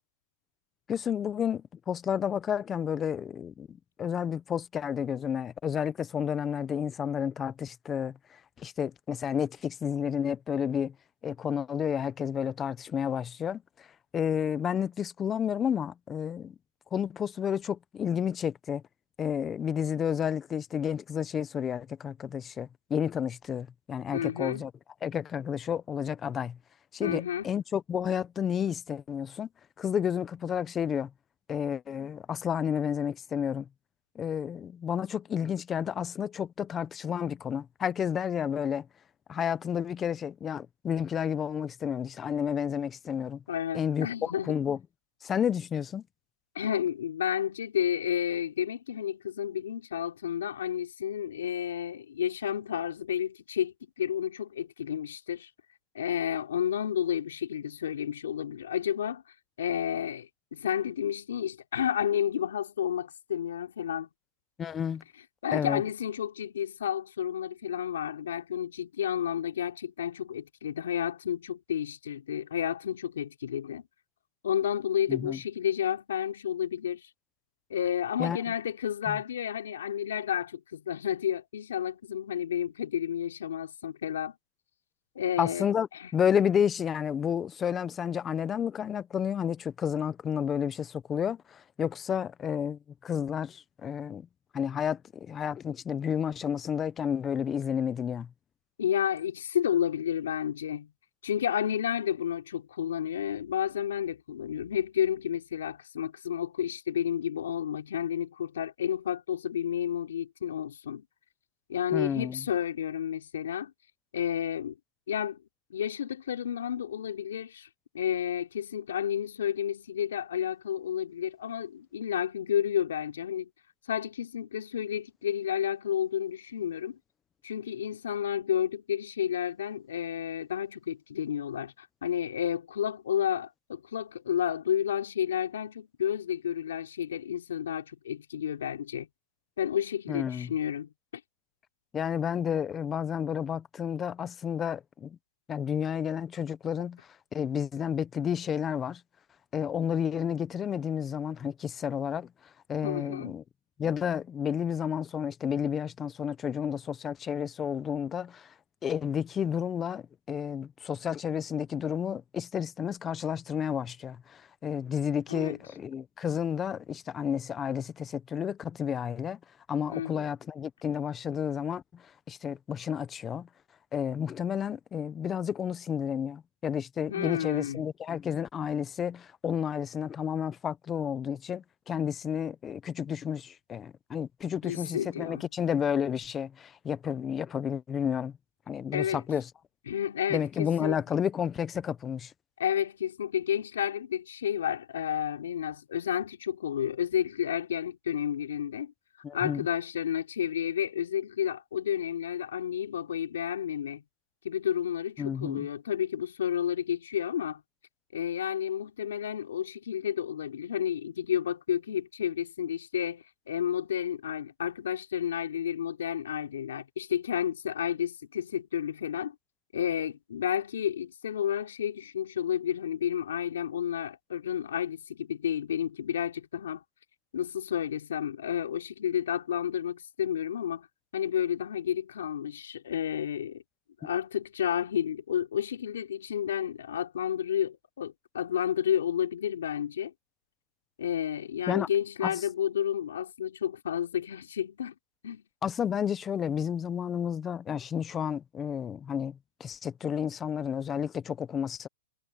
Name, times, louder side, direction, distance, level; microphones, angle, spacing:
voice 1, 0.9-8.2 8.6-10.9 11.2-13.9 14.1-16.5 16.9-18.8 19.2-24.7 25.0-26.6 26.9-29.5 29.8-31.1 31.5-33.7 34.1-38.9 39.3-43.4 43.7-44.8 45.2-46.0 64.6-65.0 65.5-65.8 75.1-75.4 78.2-78.4 79.1-79.2 85.4-85.9 86.1-94.3 94.5-98.3 111.9-112.4 140.1-140.5 141.9-145.2 145.5-147.0 147.3-149.0 149.5-152.3 152.7-153.4 153.8-158.5 158.8-169.4 169.7-173.5 173.9-188.4 188.7-189.4 190.3-192.3 199.2-199.7 205.2-205.7 241.7-241.9 242.2-242.3 245.6-251.9, left 8 dB, 20° left, 1.1 m, -31 dB
voice 2, 24.1-24.6 27.0-27.5 43.5-44.6 46.5-55.5 55.9-59.2 59.6-64.1 65.4-73.8 74.4-77.1 77.7-84.4 85.1-85.7 86.0-86.1 98.8-100.9 101.2-111.0 111.7-113.7 114.1-114.8 115.1-115.4 115.7-117.7 117.9-123.5 123.9-127.0 127.4-139.1 139.6-141.2 152.8-153.4 165.3-165.6 169.9-170.3 177.1-177.8 184.6-185.5 188.9-189.2 189.9-191.0 192.6-198.9 199.3-204.0 204.4-207.6 208.1-219.3 219.7-226.8 227.3-230.9 231.1-233.6 234.0-240.1 241.0-245.0 245.2-245.4, left 9 dB, 75° left, 4.2 m, -31 dB
hypercardioid pair, 135°, 0 cm